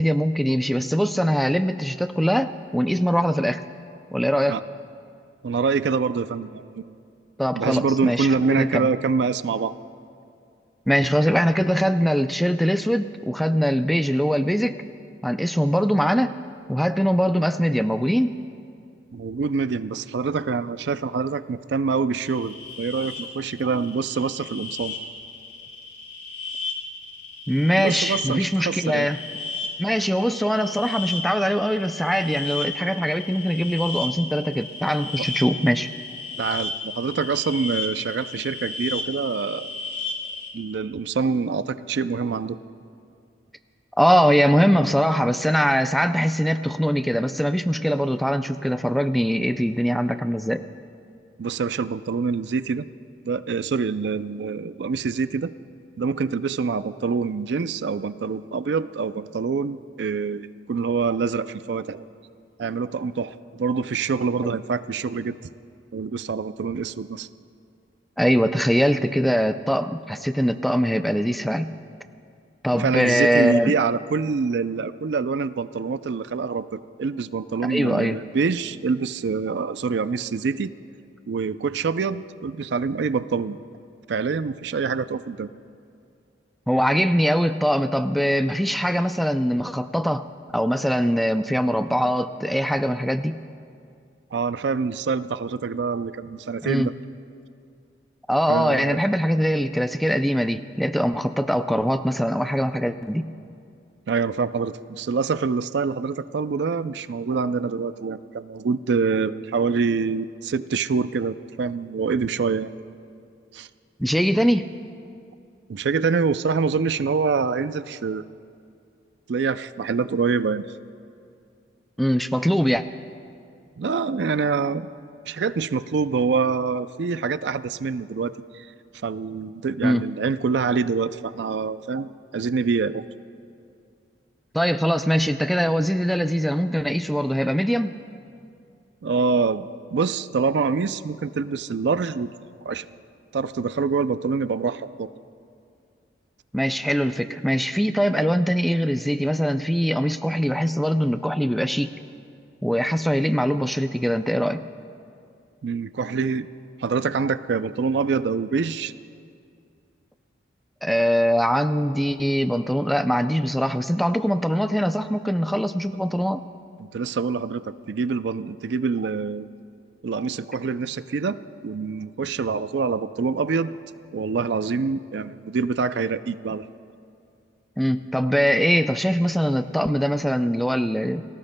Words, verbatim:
ممكن يمشي، بس بص انا هلم التيشيرتات كلها ونقيس مره واحده في الاخر، ولا ايه رايك؟ آه. انا رايي كده برضو يا فندم، طب بحيث خلاص برضو نكون ماشي لمينا خلينا كده نكمل. كم مقاس مع بعض. ماشي خلاص، يبقى احنا كده خدنا التيشيرت الاسود وخدنا البيج اللي هو البيزك، هنقيسهم برضو معانا، وهات منهم برضو مقاس ميديم موجودين. موجود ميديم، بس حضرتك انا شايف ان حضرتك مهتم قوي بالشغل، فايه رايك نخش كده نبص بص في القمصان؟ بص ماشي بص مفيش مش قصه يعني. مشكله. ماشي، هو بص هو انا بصراحه مش متعود عليهم قوي، بس عادي يعني لو لقيت حاجات عجبتني ممكن اجيب لي برضو قميصين ثلاثه كده، تعال نخش نشوف ماشي. تعال، وحضرتك اصلا شغال في شركه كبيره وكده، القمصان اعتقد شيء مهم عندكم. اه هي مهمه بصراحه، بس انا ساعات بحس ان هي بتخنقني كده، بس مفيش مشكله برضو، تعال نشوف كده، فرجني ايه الدنيا عندك عامله ازاي. بص يا باشا، البنطلون الزيتي ده ده آه سوري ال- ال- القميص الزيتي ده ده ممكن تلبسه مع بنطلون جينز او بنطلون ابيض او بنطلون آه، يكون اللي هو الازرق في الفواتح، هيعملوا طقم تحفه برضه في الشغل، برضه هينفعك في الشغل جدا لو لبست على بنطلون اسود مثلا. ايوه تخيلت كده الطقم، حسيت ان الطقم هيبقى لذيذ فعلا. طب وفعلا الزيتي يليق آه، على كل ال- كل الوان البنطلونات اللي خلقها ربنا. البس بنطلون ايوه ايوه. آه، بيج، البس آه، سوري قميص زيتي وكوتش ابيض، البس عليهم اي بنطلون، فعليا مفيش اي حاجه تقف قدامك. هو عاجبني قوي الطقم. طب آه، مفيش حاجه مثلا مخططه او مثلا آه، فيها مربعات، اي حاجه من الحاجات دي؟ اه انا فاهم الستايل بتاع حضرتك ده اللي كان من سنتين ده. امم اه اه، يعني بحب الحاجات اللي هي الكلاسيكيه القديمه دي، اللي هي بتبقى مخططه او كرافات مثلا او أي حاجه من الحاجات دي. ايوه انا فاهم حضرتك، بس للاسف الستايل اللي حضرتك طالبه ده مش موجود عندنا دلوقتي، يعني كان موجود آه، من حوالي ست شهور كده، فاهم، هو قديم شويه يعني. مش هيجي تاني؟ مش هيجي تاني، والصراحه ما اظنش ان هو هينزل في تلاقيها في محلات قريبه يعني. امم مش مطلوب يعني. لا يعني آه، مش حاجات مش مطلوبه، هو في حاجات احدث منه دلوقتي، فال يعني امم العين كلها عليه دلوقتي، فاحنا فاهم عايزين نبيع برضه. طيب خلاص ماشي، انت كده هو الزيت ده لذيذ، انا ممكن اقيسه برضه، هيبقى ميديم. اه بص، طالما قميص ممكن تلبس اللارج عشان تعرف تدخله جوه البنطلون يبقى مرحب برضه. ماشي حلو الفكره، ماشي. في طيب الوان تاني ايه غير الزيتي؟ مثلا في قميص كحلي، بحس برضه ان الكحلي بيبقى شيك، وحاسه هيليق مع لون بشرتي كده، انت ايه رايك؟ مم، كحلي. حضرتك عندك بنطلون ابيض او بيج؟ آه عندي بنطلون، لا ما عنديش بصراحه، بس انتوا عندكم بنطلونات هنا صح؟ ممكن نخلص ونشوف البنطلونات. كنت لسه بقول لحضرتك تجيب البن... تجيب ال... القميص الكحلي اللي نفسك فيه ده، ونخش بقى على طول على بنطلون ابيض، والله العظيم يعني المدير بتاعك هيرقيك بعدها. امم طب آه، ايه، طب شايف مثلا الطقم ده مثلا اللي هو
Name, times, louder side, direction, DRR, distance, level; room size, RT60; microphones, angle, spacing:
voice 1, 0.0-3.6 4.1-4.6 7.4-8.9 10.9-14.8 15.2-16.3 16.7-18.4 27.5-29.2 29.8-35.9 44.0-50.6 68.2-71.7 72.6-73.8 77.6-78.2 86.7-90.3 90.5-93.4 96.6-96.9 98.3-103.3 114.0-114.7 122.0-122.8 129.8-130.0 134.5-138.0 146.5-152.0 152.6-154.6 160.8-166.4 177.8-181.2, equal, ahead, 9 dB, 0.3 m, -22 dB
voice 2, 5.4-7.0 7.5-9.7 19.1-24.9 27.8-29.1 35.2-35.3 36.4-39.7 40.5-42.6 51.4-52.9 53.2-55.5 56.0-62.0 62.6-65.4 65.9-67.3 72.7-80.7 81.3-83.6 84.1-85.5 94.3-96.9 98.5-99.0 104.1-112.7 113.5-113.7 115.7-118.3 119.3-120.6 123.8-124.9 125.3-128.7 129.0-133.0 139.0-142.3 142.6-142.9 143.3-145.1 155.6-156.5 156.8-158.9 166.8-169.5 170.0-171.4 171.6-173.7 174.1-176.7, right 5 dB, 70° right, 14 dB, 0.4 m, -25 dB
sound 1, 22.3-40.5, left 3 dB, 65° left, 2.9 m, -34 dB
29.0 x 19.5 x 2.2 m, 2.3 s
head